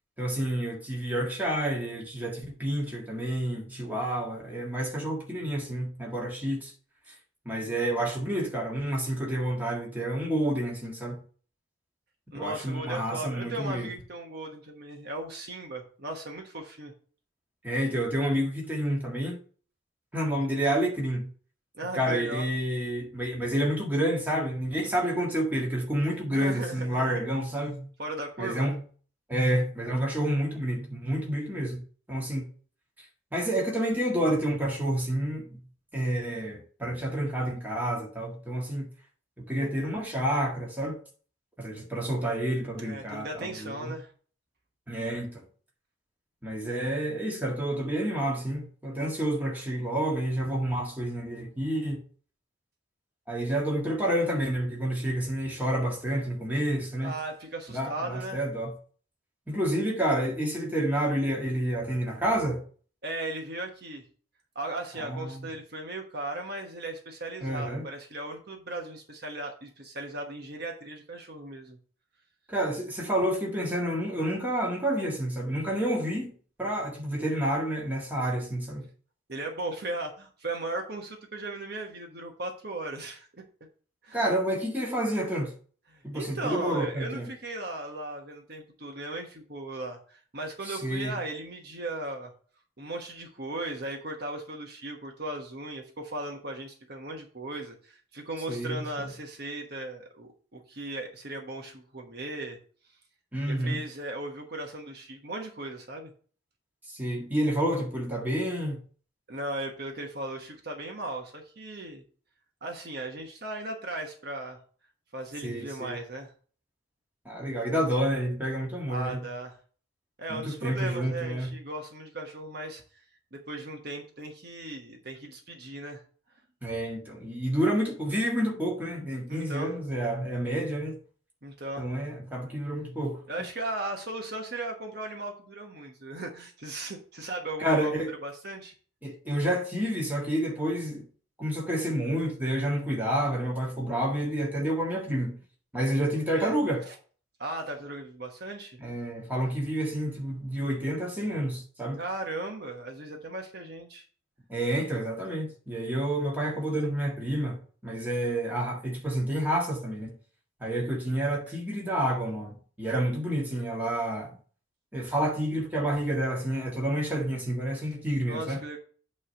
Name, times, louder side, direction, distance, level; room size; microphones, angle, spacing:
voice 1, 0.2-6.7 7.5-11.2 12.3-13.9 17.6-19.4 20.1-21.3 21.9-27.9 28.4-28.8 29.3-31.8 32.1-32.5 33.3-35.6 35.9-38.9 39.4-41.0 41.6-43.9 44.9-45.4 46.4-52.0 53.3-57.1 57.7-58.7 59.5-62.6 65.0-65.5 67.4-67.9 72.5-76.3 76.6-78.8 84.1-85.5 86.0-87.3 90.6-91.2 98.5-99.1 103.3-103.8 106.9-108.8 115.4-116.0 117.3-119.2 120.3-121.6 126.6-131.0 131.8-133.2 137.6-138.1 139.0-141.0 141.4-145.4 145.7-146.8 148.8-152.0 154.5-157.6 157.8-160.1 160.6-164.3 164.9-168.6, right 1 dB, 10° right, 1.7 m, -29 dB
voice 2, 12.3-16.9 21.8-22.4 26.3-27.2 28.0-28.7 42.8-44.1 57.0-58.4 63.0-64.0 64.5-71.8 79.3-83.4 84.0-84.2 85.9-92.3 92.8-102.6 103.5-106.1 109.3-112.0 112.6-114.6 115.1-116.3 118.9-119.6 120.2-122.8 123.3-126.0 129.3-129.7 131.4-131.9 133.3-137.9 138.2-138.7 146.3-146.5 146.9-147.0 147.4-148.8 152.0-154.0 168.3-168.8, right 2 dB, 50° right, 1.2 m, -37 dB
8.6 x 3.3 x 6.4 m
head